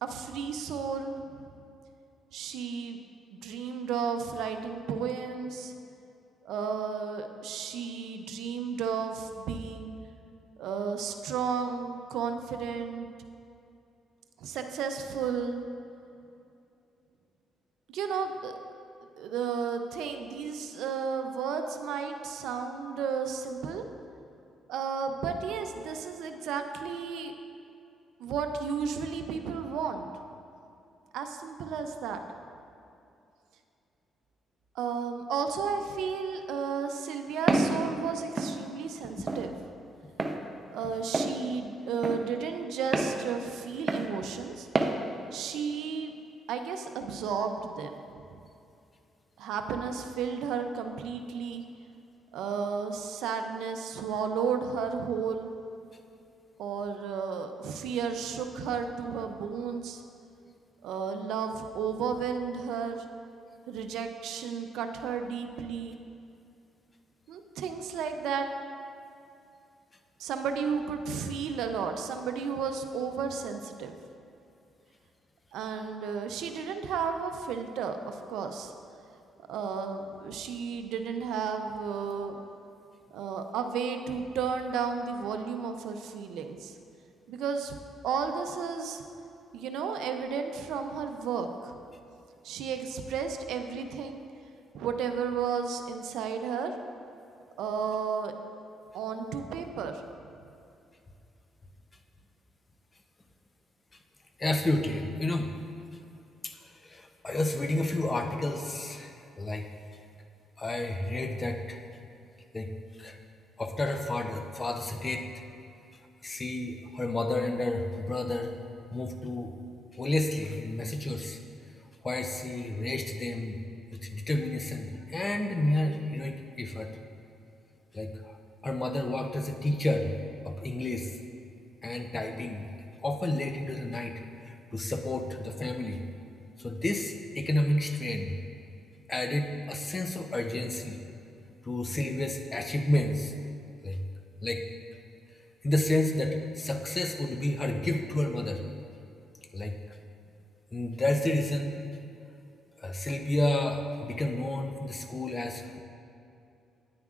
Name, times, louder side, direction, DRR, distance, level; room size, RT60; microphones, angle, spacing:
voice 1, 0.0-1.5 2.3-3.0 3.3-5.7 6.4-9.9 10.6-13.1 14.4-15.6 17.9-18.6 19.2-23.8 24.7-27.3 28.2-30.1 31.1-32.2 34.7-39.5 40.7-44.7 45.3-46.1 46.5-48.4 49.4-51.6 52.3-55.5 56.6-60.0 60.8-63.0 63.7-66.0 67.3-68.5 70.2-74.0 75.5-78.7 79.5-82.4 83.1-86.7 87.3-87.8 88.0-89.0 89.5-91.7 92.4-94.2 94.7-96.8 97.6-98.3 98.9-100.0, right 6 dB, 85° right, 6 dB, 0.5 m, -33 dB
Walk footsteps, 37.5-37.8 38.4-38.5 39.3-39.4 40.2-40.4 41.1-41.3 42.0-42.2 42.9-43.1 43.9-44.1 44.7-44.9, right 2 dB, 30° right, 0.7 m, -26 dB
voice 2, 104.4-105.5 106.4-109.7 110.6-111.8 112.5-112.7 113.0-113.2 113.6-115.2 116.2-118.6 118.9-119.5 119.9-121.4 122.0-123.6 123.9-126.9 127.9-128.4 128.6-130.1 130.4-131.2 131.8-132.7 133.0-136.0 136.6-138.3 139.1-141.0 141.6-143.3 143.8-144.0 144.4-144.7 145.6-148.6 149.5-149.7 150.7-151.8 152.8-155.8, left 1 dB, 25° left, 5 dB, 0.7 m, -30 dB
9.6 x 9.3 x 2.4 m, 2.6 s
cardioid pair, 90°, 0 cm